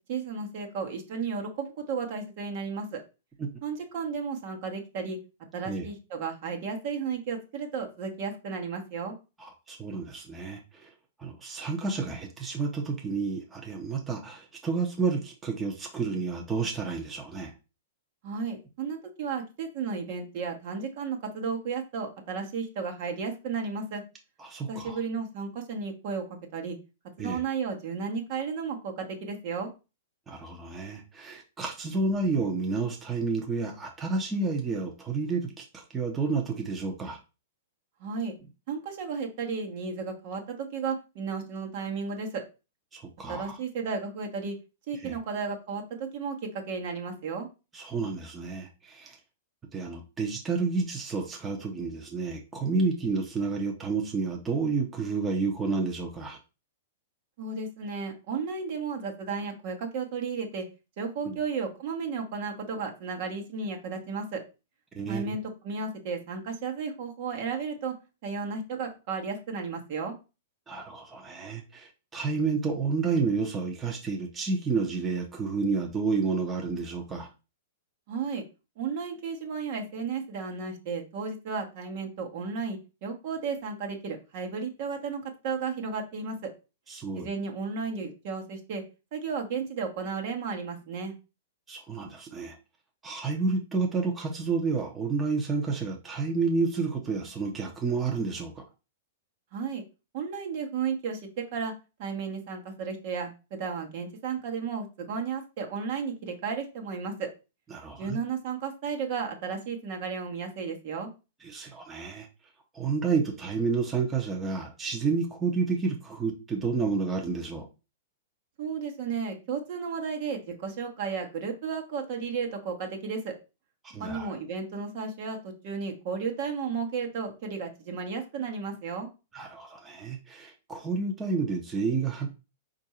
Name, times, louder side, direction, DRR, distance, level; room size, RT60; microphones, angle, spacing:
voice 1, 0.1-3.0 3.6-5.2 5.5-9.1 18.2-24.0 24.7-26.2 26.5-26.8 27.2-29.7 38.0-38.3 38.7-42.4 43.3-44.5 44.9-47.5 57.4-60.6 61.0-64.4 65.1-67.9 68.2-70.1 78.1-78.4 78.8-86.5 87.1-88.8 89.1-91.1 99.5-99.8 100.1-101.7 102.0-107.3 108.0-111.1 118.6-123.3 124.0-129.1, right 5 dB, 55° right, 2 dB, 1.1 m, -33 dB
voice 2, 9.4-10.9 11.2-17.5 24.4-25.0 27.2-27.4 30.3-37.2 42.9-43.6 45.0-45.2 47.7-49.2 49.7-56.4 61.2-61.4 64.9-65.4 70.7-77.3 86.9-87.3 91.7-92.6 93.0-98.6 107.7-108.2 111.4-112.3 112.7-117.6 123.9-124.3 129.3-132.3, right 4 dB, 20° right, 1 dB, 0.9 m, -30 dB
4.5 x 2.6 x 4.2 m, 0.30 s
hypercardioid pair, 110°, 0 cm